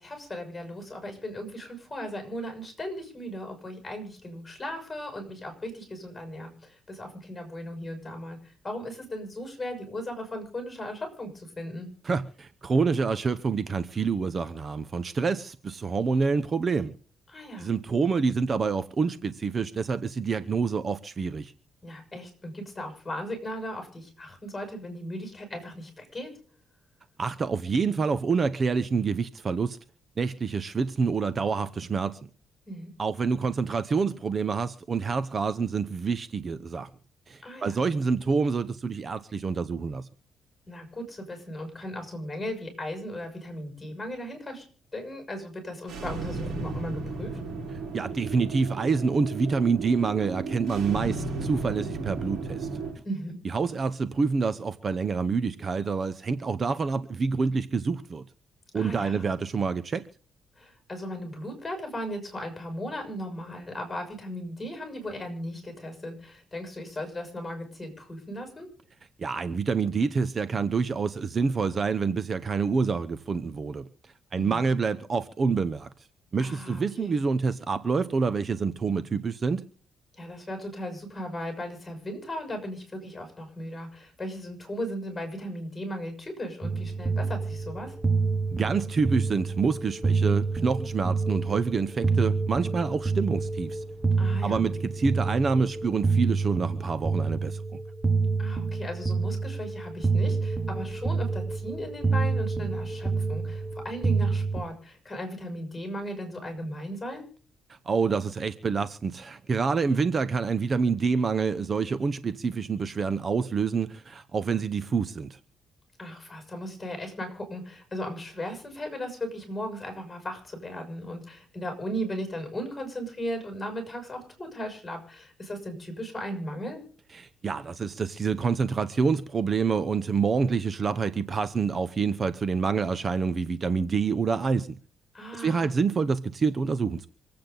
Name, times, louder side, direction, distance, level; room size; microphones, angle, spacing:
voice 1, 0.0-11.9 17.3-17.7 21.8-26.4 32.7-32.9 37.4-37.8 40.7-44.7 44.9-47.4 53.0-53.3 58.7-59.3 60.6-68.7 74.3-74.6 76.4-77.1 80.1-87.9 94.2-94.6 98.4-107.3 116.0-126.8 135.1-135.7, equal, 20° left, 6.6 m, -37 dB
voice 2, 12.1-16.9 17.6-21.5 27.2-29.8 30.2-32.2 33.0-36.9 37.3-40.0 47.9-52.7 53.4-58.2 58.7-60.0 69.2-73.9 74.3-75.9 76.3-79.6 88.5-93.8 94.4-97.8 107.9-115.4 127.4-134.7 135.4-137.1, right 5 dB, 40° right, 0.8 m, -27 dB
sound 1, 45.9-52.9, right 3 dB, 65° right, 6.4 m, -34 dB
sound 2, 86.6-104.6, right 4 dB, 20° right, 1.0 m, -28 dB
26.0 x 8.7 x 3.9 m
cardioid pair, 90°, 0 cm